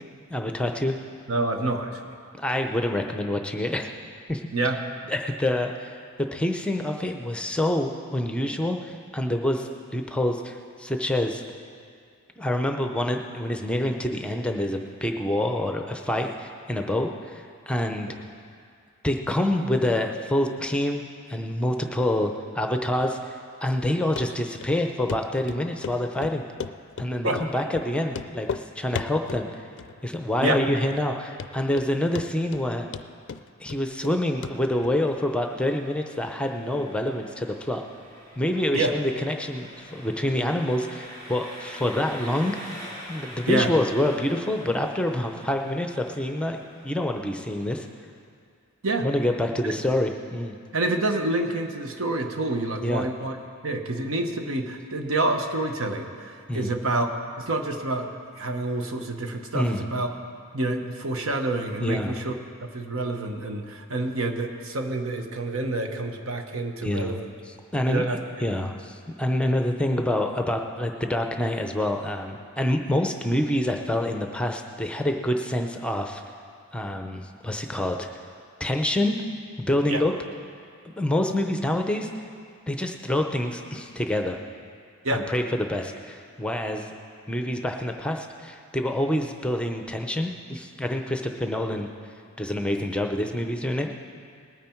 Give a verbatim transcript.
Avatar two? No, I've not actually. I wouldn't recommend watching it. Yeah. The the pacing of it was so unusual, and there was loopholes such as I remember one of, when it's nearing to the end and there's a big war or a fight in a boat, and they come with a full team and multiple avatars, and they all just disappear for about thirty minutes while they're fighting. And then they come back at the end, like trying to help them. It's like, why yeah. are you here now? And there's another scene where he was swimming with a whale for about thirty minutes that had no relevance to the plot. Maybe it was yeah. showing the connection between the animals, but for that long, the visuals yeah. were beautiful, but after about five minutes of seeing that, you don't want to be seeing this. Yeah. I want to get back to the story. Mm. And if it doesn't link into the story at all, you're like, yeah. why, why? Yeah, because it needs to be, the, the art of storytelling mm. is about, it's not just about having all sorts of different stuff, mm. it's about, you know, foreshadowing and yeah. making sure stuff is relevant, and, and you know, that something that is kind of in there comes back into yeah. relevance. And an, yeah, and another thing about, about like The Dark Knight as well, um, and most movies I felt in the past, they had a good sense of, um, what's it called? tension building yeah. up. Most movies nowadays, they just throw things together yeah. and pray for the best. Whereas movies back in the past, they were always building tension. I think Christopher Nolan does an amazing job with his movies doing it.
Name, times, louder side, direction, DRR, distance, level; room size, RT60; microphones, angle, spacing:
voice 1, 0.3-1.0 2.4-3.9 4.3-4.4 5.1-6.0 6.3-11.4 12.4-18.1 19.0-26.4 27.0-29.6 30.0-32.9 33.6-37.8 38.4-42.6 43.1-46.6 46.8-47.9 49.0-50.6 52.8-53.1 56.5-56.7 59.5-59.9 61.8-62.2 66.8-67.2 67.7-76.2 76.7-78.1 78.6-79.2 79.6-80.1 81.0-82.1 82.7-84.4 85.1-86.9 87.3-91.9 92.4-93.9, left 1 dB, 5° left, 4 dB, 0.6 m, -27 dB
voice 2, 1.3-2.0 4.5-4.8 18.1-18.2 27.2-27.5 30.4-30.6 38.7-38.9 43.5-43.7 48.8-49.1 50.7-53.4 53.6-57.1 57.4-58.1 58.4-60.1 60.5-62.3 62.7-67.3 67.8-68.2 79.9-80.0 85.0-85.3, right 2 dB, 70° right, 5 dB, 1.1 m, -27 dB
Run, 24.2-24.3 24.6-24.7 25.1-25.2 25.5-26.0 26.2-27.1 27.3-27.5 27.7-27.9 28.1-28.6 28.9-29.4 29.8-30.2 30.5-30.6 31.0-31.1 31.4-31.9 32.1-32.6 32.9-34.2 34.4-34.5 34.8-34.9, left 6 dB, 55° left, 0.4 m, -34 dB
Engine, 33.9-47.9, equal, 40° right, 3.0 m, -45 dB
20.0 x 9.1 x 4.5 m, 2.3 s
head